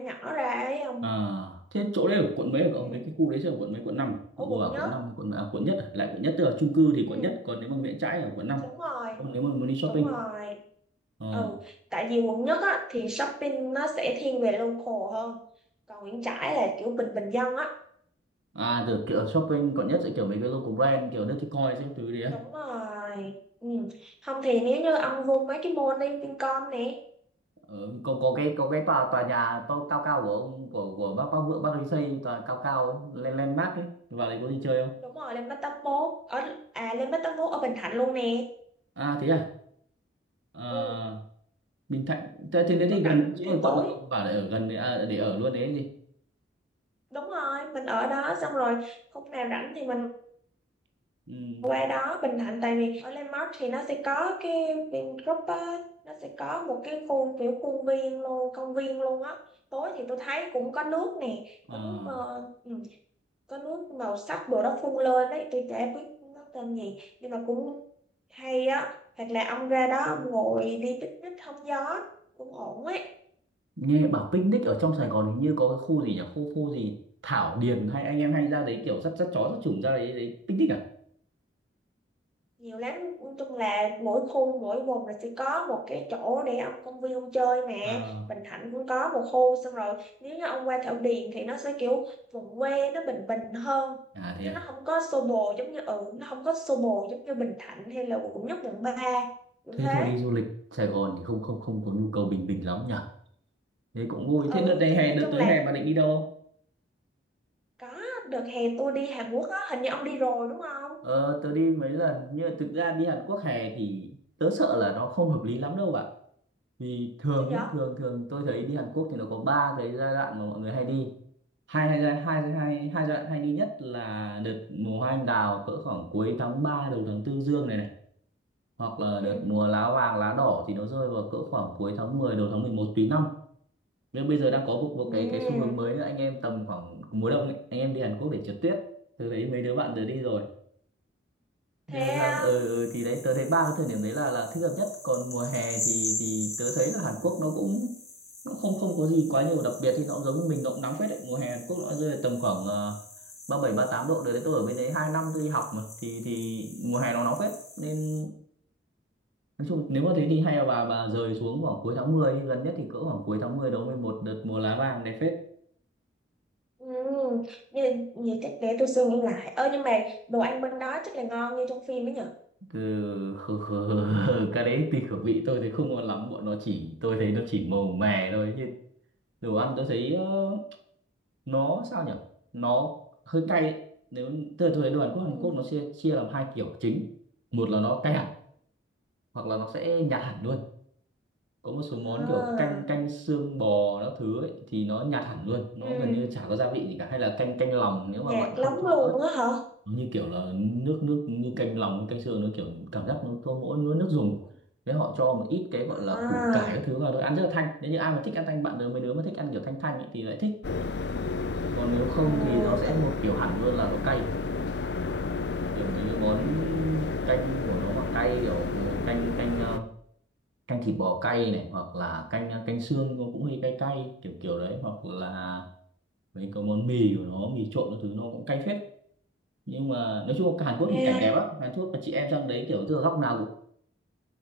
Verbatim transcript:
nhỏ ra ấy không? À, thế chỗ đấy ở quận mấy hả cậu? Cái cái khu đấy là quận mấy, quận năm? Ở quận năm, quận à, quận nhất à? Lại quận nhất, tức là chung cư thì quận nhất, còn nếu mà Nguyễn Trãi ở quận năm. Đúng rồi. Còn nếu mà muốn đi shopping. Đúng rồi. À. Ừ, tại vì quận nhất á thì shopping nó sẽ thiên về local hơn, còn Nguyễn Trãi là kiểu bình bình dân á. À, từ kiểu shopping quận nhất sẽ kiểu mấy cái local brand kiểu Dirty Coin xem từ đi á. Đúng rồi. Ừ. Không thì nếu như ông vô mấy cái mall đi, Vincom nè. Ừ, có có cái có cái tòa tòa nhà to cao cao của ông của của bác bác vượng bác đi xây tòa cao cao lên lên mát ấy, vào đấy có đi chơi không? Đúng rồi, lên mát tám mốt ở à lên mát tám mốt ở Bình Thạnh luôn nè. À thế à? À, ừ. Bình Thạnh thế thế thì gần quận bảo để ở gần để, à, để ở luôn đấy gì? Đúng rồi, mình ở đó xong rồi lúc nào rảnh thì mình ừ. qua đó Bình Thạnh, tại vì ở Landmark thì nó sẽ có cái Vingroup á, nó sẽ có một cái khu kiểu khuôn viên luôn, công viên luôn á. Tối thì tôi thấy cũng có nước nè, có à. nước uh, ừ, có nước màu sắc đồ đó phun lên đấy, tôi chả biết nó tên gì nhưng mà cũng hay á. Hoặc là ông ra đó ông ngồi đi picnic hóng gió cũng ổn ấy. Nghe bảo picnic ở trong Sài Gòn hình như có cái khu gì nhỉ, khu khu gì Thảo Điền hay anh em hay ra đấy kiểu dắt dắt chó dắt chủng ra đấy, đấy picnic à? Nhiều lắm, nói chung là mỗi khu mỗi vùng là sẽ có một cái chỗ để ông công viên ông chơi mà. À. Bình Thạnh cũng có một khu, xong rồi nếu như ông qua Thảo Điền thì nó sẽ kiểu vùng quê, nó bình bình hơn. À, chứ à? Nó không có xô bồ giống như ừ nó không có xô bồ giống như Bình Thạnh hay là quận nhất quận ba. Thế, thế thôi đi du lịch Sài Gòn thì không không không có nhu cầu bình bình lắm nhỉ? Thế cũng vui. Thế ừ, đợt này hè đợt tới là... hè mà định đi đâu? Đợt hè tôi đi Hàn Quốc á, hình như ông đi rồi đúng không? Ờ, tớ đi mấy lần, nhưng mà thực ra đi Hàn Quốc hè thì tớ sợ là nó không hợp lý lắm đâu bạn. Vì thường thường thường tôi thấy đi Hàn Quốc thì nó có ba cái giai đoạn mà mọi người hay đi. Hai hai hai hai hai hai giai đoạn hay đi nhất là đợt mùa hoa anh đào cỡ khoảng cuối tháng ba đầu tháng tư dương này này. Hoặc là đợt mùa lá vàng lá đỏ thì nó rơi vào cỡ khoảng cuối tháng mười đầu tháng mười một tùy năm. Nhưng bây giờ đang có một, một cái cái xu hướng mới nữa, anh em tầm khoảng mùa đông ấy, anh em đi Hàn Quốc để trượt tuyết. Từ đấy mấy đứa bạn tớ đi rồi. Thế là, ừ, ừ, thì đấy tớ thấy ba cái thời điểm đấy là là thích hợp nhất. Còn mùa hè thì thì tớ thấy là Hàn Quốc nó cũng nó không không có gì quá nhiều đặc biệt, thì nó giống như mình, nó cũng nắng phết đấy. Mùa hè Hàn Quốc nó rơi tầm khoảng uh, ba mươi bảy ba mươi tám độ. Đấy tôi ở bên đấy hai năm tôi đi học mà thì thì mùa hè nó nóng phết, nên nói chung nếu mà thế thì hay là bà bà rời xuống khoảng cuối tháng mười, gần nhất thì cỡ khoảng cuối tháng mười đầu mười một đợt mùa lá vàng đẹp phết. Ừ, như, như chắc để tôi suy nghĩ lại. Ơ nhưng mà đồ ăn bên đó chắc là ngon như trong phim ấy nhỉ? Ừ, cái đấy tùy khẩu vị, tôi thấy không ngon lắm, bọn nó chỉ tôi thấy nó chỉ màu mè thôi, chứ đồ ăn tôi thấy uh, nó sao nhỉ, nó hơi cay ấy. Nếu tôi thấy đồ ăn của Hàn Quốc nó chia chia làm hai kiểu chính, một là nó cay hẳn hoặc là nó sẽ nhạt hẳn luôn. Có một số món kiểu canh canh xương bò nó thứ ấy thì nó nhạt hẳn luôn, nó ừ. gần như chả có gia vị gì cả. Hay là canh canh lòng, nếu mà nhạt lắm luôn á hả? Nó như kiểu là nước nước như canh lòng canh xương, nó kiểu cảm giác nó có mỗi nước nước dùng. Thế họ cho một ít cái gọi là củ à. cải các thứ vào thôi, ăn rất là thanh. Nếu như ai mà thích ăn thanh, bạn đứa mấy đứa mà thích ăn kiểu thanh thanh ấy, thì lại thích. Còn nếu không thì nó sẽ một kiểu hẳn luôn là nó cay, kiểu như món canh của nó mà cay, kiểu canh canh canh thịt bò cay này, hoặc là canh canh xương nó cũng hơi cay cay kiểu kiểu đấy, hoặc là mấy cái món mì của nó, mì trộn thứ nó cũng cay phết. Nhưng mà nói chung Hàn Quốc thì cảnh đẹp á, Hàn Quốc và chị em sang đấy kiểu từ góc nào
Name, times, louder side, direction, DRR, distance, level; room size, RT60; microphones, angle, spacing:
voice 1, 0.0-1.1 2.8-3.0 4.4-5.0 7.1-7.3 8.6-9.3 9.9-10.6 11.3-15.4 15.9-17.8 22.3-27.0 35.1-38.5 40.7-41.0 43.0-43.9 47.1-50.1 51.6-59.4 59.7-62.9 63.5-67.8 68.3-72.1 72.4-73.0 82.6-94.0 94.4-99.3 99.7-100.1 104.5-105.6 107.8-111.0 117.4-117.7 129.2-129.5 135.0-135.8 141.9-142.6 166.8-172.3 185.3-185.5 192.0-192.8 195.8-196.4 198.2-199.6 206.1-206.7 212.2-213.0 216.1-216.6 230.9-231.3, right 1 dB, 5° right, 2 dB, 1.1 m, -30 dB
voice 2, 1.0-8.7 9.2-10.1 11.2-11.5 18.5-22.4 27.7-34.9 39.0-39.5 40.5-41.2 41.9-43.8 44.1-45.9 51.3-51.7 61.7-62.2 73.8-76.9 77.2-80.8 87.8-88.2 94.2-94.6 99.8-103.0 103.9-106.3 111.0-114.1 114.4-116.1 116.8-121.1 121.7-127.9 128.8-133.3 134.1-138.8 139.2-140.5 141.9-148.0 148.4-153.0 153.5-158.3 159.6-165.4 172.7-178.8 179.4-180.7 181.5-182.2 182.5-182.9 183.3-183.8 184.1-187.0 187.5-188.3 189.3-190.6 191.6-199.1 199.9-204.4 204.9-210.6 211.7-214.3 215.7-219.8 220.7-225.6 226.3-228.8 229.7-233.5, right 2 dB, 80° right, 6 dB, 1.6 m, -28 dB
sound 1, 142.0-158.2, left 2 dB, 20° left, 1.9 m, -40 dB
sound 2, 210.6-219.8, left 3 dB, 65° left, 0.6 m, -31 dB
9.9 x 5.9 x 6.5 m, 0.62 s
head